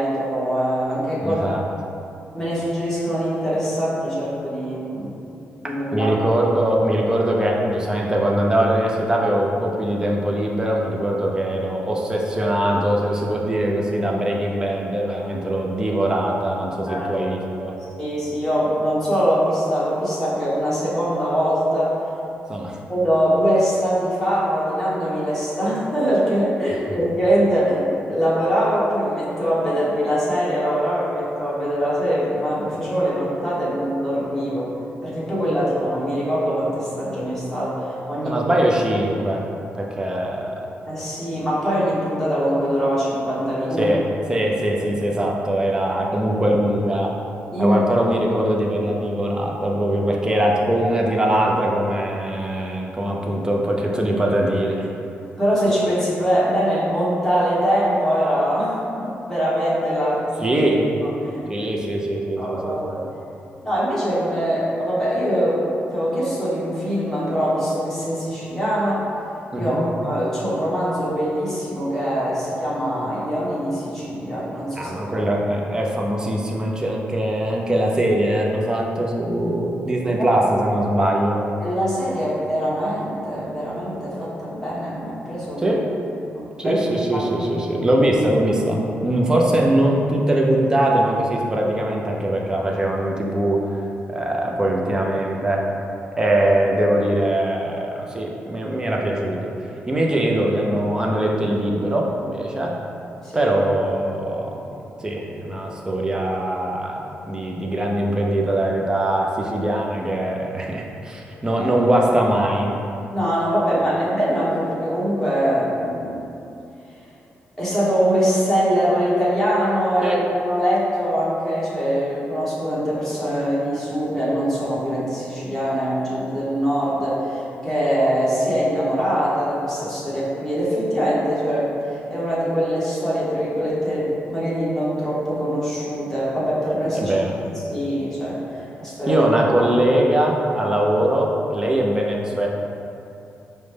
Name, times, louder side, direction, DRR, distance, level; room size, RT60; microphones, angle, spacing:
voice 1, 0.0-1.4 2.3-5.1 5.6-6.1 15.9-16.0 16.9-17.1 18.0-21.9 22.9-34.7 35.0-38.4 40.9-44.0 47.5-47.8 55.4-60.5 61.0-61.4 62.4-63.0 63.6-69.0 69.5-75.2 80.2-80.3 81.6-85.7 86.3-86.8 87.1-87.2 103.2-103.5 113.1-116.2 117.6-137.1 137.5-139.2 139.6-139.7, equal, 10° left, -9 dB, 1.2 m, -23 dB
voice 2, 1.2-1.6 5.9-17.8 22.5-22.8 38.2-40.7 43.8-47.1 47.6-54.9 60.4-60.9 61.5-62.9 69.5-69.9 74.7-81.5 85.6-85.9 86.6-95.8 96.2-102.8 103.3-104.6 105.0-112.7 120.0-120.2 136.9-137.4 139.1-142.5, right 1 dB, 15° right, -1 dB, 0.5 m, -22 dB
5.0 x 2.1 x 3.2 m, 2.7 s
cardioid pair, 115°, 4 cm